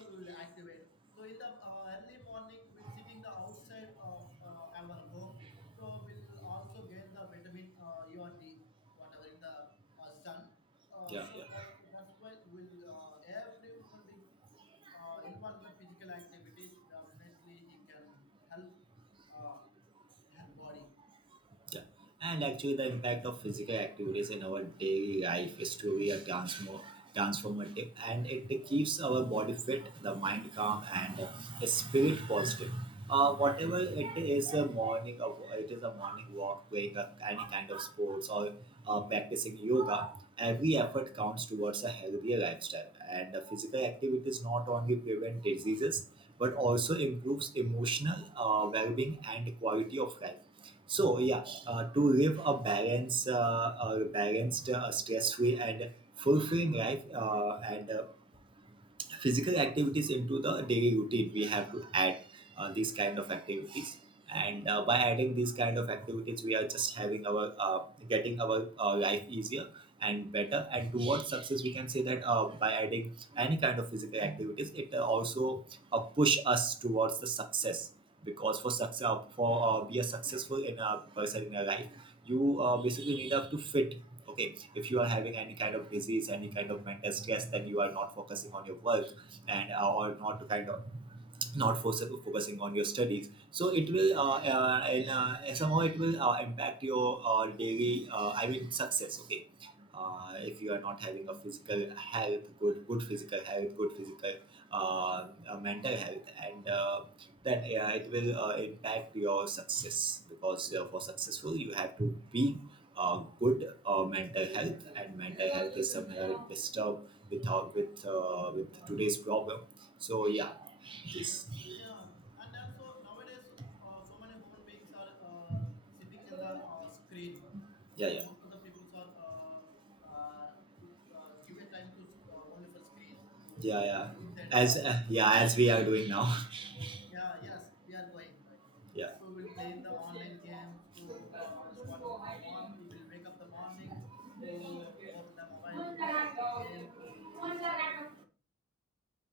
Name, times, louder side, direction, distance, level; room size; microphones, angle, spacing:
voice 1, 0.0-5.5 5.8-8.7 9.0-10.6 10.9-14.3 14.9-18.8 19.3-19.7 20.3-21.0 121.7-127.5 128.1-133.9 134.2-134.8 137.1-138.8 139.2-144.1 144.4-146.2 146.6-147.7 148.2-148.3, left 3 dB, 55° left, 1.1 m, -49 dB
voice 2, 22.2-26.8 27.2-38.5 38.9-40.1 40.4-46.0 46.4-50.3 50.9-55.9 56.2-58.1 59.2-62.2 62.6-63.9 64.3-67.8 68.1-69.7 70.0-73.0 73.4-75.6 75.9-77.8 78.4-81.9 82.3-83.9 84.4-84.5 84.8-89.1 89.5-90.8 91.5-93.2 93.5-99.4 99.9-104.4 104.7-107.0 107.5-110.2 110.4-112.6 113.0-117.0 117.3-119.6 120.1-120.5 120.9-121.8 125.5-125.6 126.4-126.6 128.0-128.2 133.6-134.1 134.5-137.0 139.0-139.1 139.6-139.8 141.3-141.5 142.0-142.4 144.4-145.1 145.7-148.1, right 3 dB, 25° right, 0.5 m, -33 dB
7.2 x 5.4 x 3.5 m
head